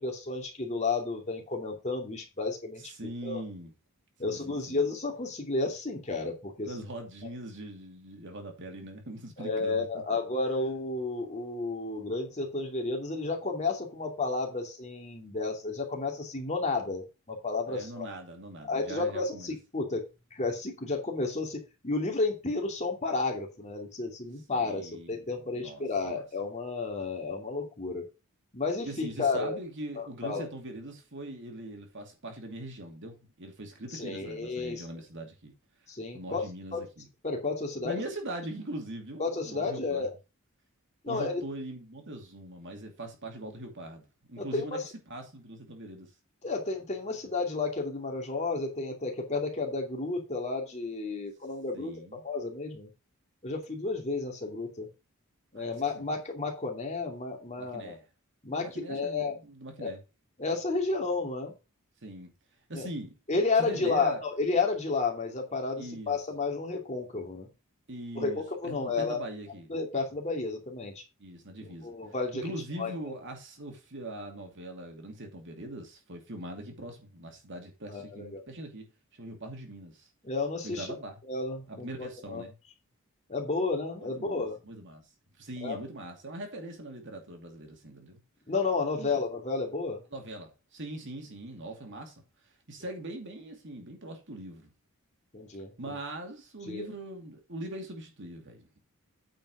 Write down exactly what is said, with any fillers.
pessoas que do lado vêm comentando isso, basicamente explicando. Eu sou dos dias, eu só consigo ler assim, cara. Porque as assim, rodinhas de, de, de rodapé ali, né? É, agora, o, o Grande Sertões Veredas, ele já começa com uma palavra assim, dessa, já começa assim, no nada. Uma palavra é, só. No nada, no nada. Aí tu já, já começa já assim, puta, assim, já começou assim. E o livro é inteiro só um parágrafo, né? Você assim, não para, você não tem tempo para respirar. É uma, é uma loucura. Mas enfim, assim, cara... Você sabe que o Grande Sertão Veredas foi, ele, ele faz parte da minha região, entendeu? Ele foi escrito aqui nessa, nessa região, na minha cidade aqui. Sim. No norte de Minas qual, aqui. Peraí, qual é a sua cidade? Na minha cidade aqui, inclusive, viu? Qual é a sua cidade? É... Não, eu estou ele... em Montezuma, mas faz parte do Alto Rio Pardo. Inclusive, onde é que se passa do Grande Sertão Veredas? É, tem, tem uma cidade lá que é do Guimarães Rosa, tem até que é perto da, da gruta lá de... Qual é o nome da gruta? Sim. Famosa mesmo? Eu já fui duas vezes nessa gruta. É, Ma, Ma, Maconé? Ma, Ma... Maquiné. Maquiné, Maquiné. É essa região, né? Sim. Assim, ele era de lá, não, ele era de lá, mas a parada e... se passa mais no Recôncavo, né? Isso. O Recôncavo não, perto ela, da Bahia aqui. Perto da Bahia, exatamente. Isso, na divisa. O Vale de Inclusive, a, a novela Grande Sertão Veredas foi filmada aqui próximo, na cidade perto ah, aqui, pertinho daqui, chama Rio Pardo de Minas. Eu não assisti ela. A primeira versão, né? É boa, né? Muito é boa. Massa, muito massa. Sim, é. é muito massa. É uma referência na literatura brasileira, assim, entendeu? Não, não, a novela. A novela é boa? Novela. Sim, sim, sim. Nova, é massa. E segue bem, bem, assim, bem próximo do livro. Entendi. Mas o Sim. livro o livro é insubstituível, velho.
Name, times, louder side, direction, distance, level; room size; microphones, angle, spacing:
voice 1, 0.0-2.8 3.2-3.4 4.2-6.7 9.4-18.1 18.7-20.0 20.3-28.0 28.5-29.5 30.0-30.5 33.9-34.8 35.9-36.4 36.7-36.8 37.2-38.0 39.2-40.1 41.0-41.4 44.4-44.8 46.4-52.9 53.4-54.9 55.5-58.0 58.4-59.3 59.8-59.9 60.4-61.5 62.7-62.9 63.3-67.5 68.1-69.2 69.7-71.0 71.6-72.4 72.8-72.9 77.9-78.4 80.2-80.9 81.2-82.4 83.3-84.6 85.6-85.8 88.5-90.0 95.3-96.0 96.7-96.9, left 3 dB, 30° left, 2.5 m, -32 dB
voice 2, 2.8-3.7 4.2-4.8 6.7-10.2 17.7-19.5 24.5-25.3 25.5-26.2 28.8-35.5 36.1-37.1 37.8-40.1 41.1-44.8 45.1-46.1 51.7-52.2 55.5-56.1 57.6-58.1 58.5-60.0 62.0-62.3 62.7-63.1 63.6-64.2 65.8-66.2 67.9-69.7 71.2-71.9 72.3-78.9 79.1-80.1 80.6-81.2 81.7-82.6 84.0-85.1 85.4-88.2 89.0-89.2 90.1-92.2 92.7-94.7 95.8-98.8, right 1 dB, 55° right, 2.6 m, -41 dB
9.0 x 5.3 x 4.9 m
head